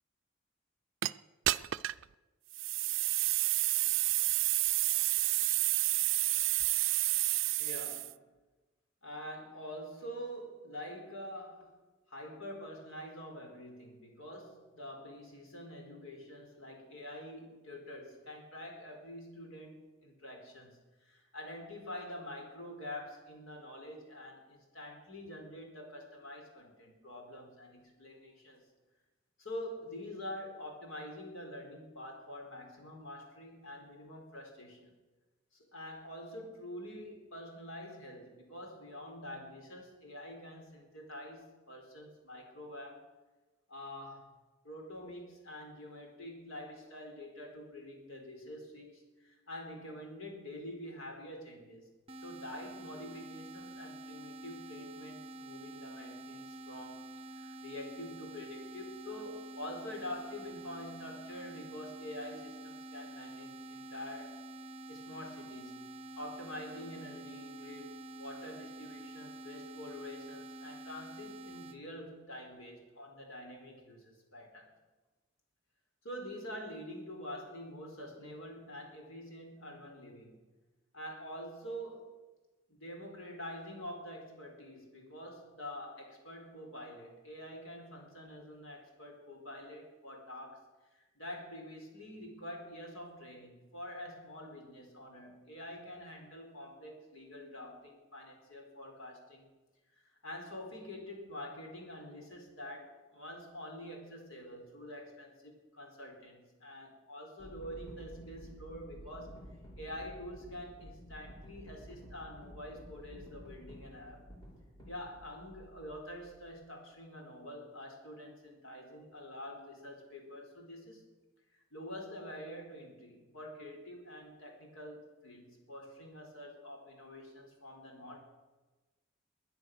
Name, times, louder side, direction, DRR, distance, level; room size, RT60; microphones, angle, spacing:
sound 1, 1.0-1.1 1.5-2.0 2.5-8.1, right 19 dB, 70° right, 0.4 m, -30 dB
voice 1, 7.6-8.2 9.0-11.8 12.1-28.7 29.4-34.9 35.5-43.0 43.7-44.4 44.6-64.4 64.9-74.7 76.0-80.4 80.9-82.2 82.7-90.7 90.9-99.5 99.9-109.5 109.8-114.4 114.9-121.0 121.7-128.2, left 1 dB, 90° left, 2 dB, 4.3 m, -46 dB
sound 2, 52.1-71.8, right 2 dB, 30° right, 0.7 m, -48 dB
sound 3, 107.4-116.7, equal, 20° left, 2.9 m, -52 dB
22.0 x 9.5 x 6.5 m, 1.2 s
head